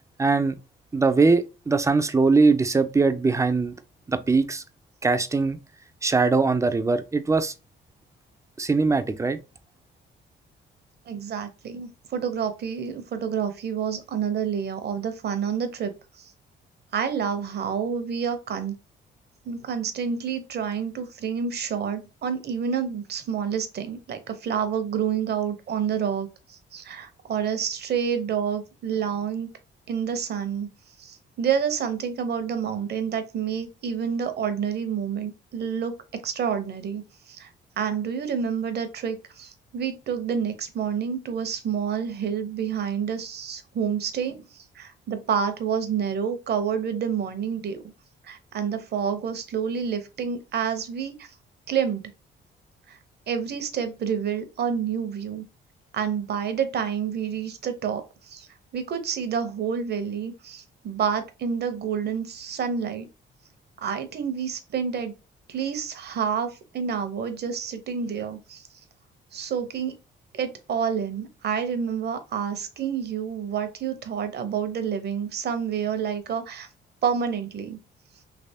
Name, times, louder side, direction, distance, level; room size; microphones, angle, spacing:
voice 1, 0.2-0.6 0.9-3.8 4.1-4.6 5.0-5.6 6.0-7.5 8.6-9.4, right 4 dB, 15° right, 0.4 m, -21 dB
voice 2, 11.1-15.9 16.2-16.3 16.9-18.7 19.4-29.5 29.9-30.7 31.0-37.5 37.8-47.8 48.2-51.3 51.7-52.0 52.9-53.0 53.3-55.4 55.9-63.1 63.8-65.1 65.5-68.7 69.3-69.9 70.3-76.7 77.0-77.8, right 7 dB, 55° right, 0.7 m, -28 dB
3.3 x 2.9 x 2.8 m
cardioid pair, 90°, 20 cm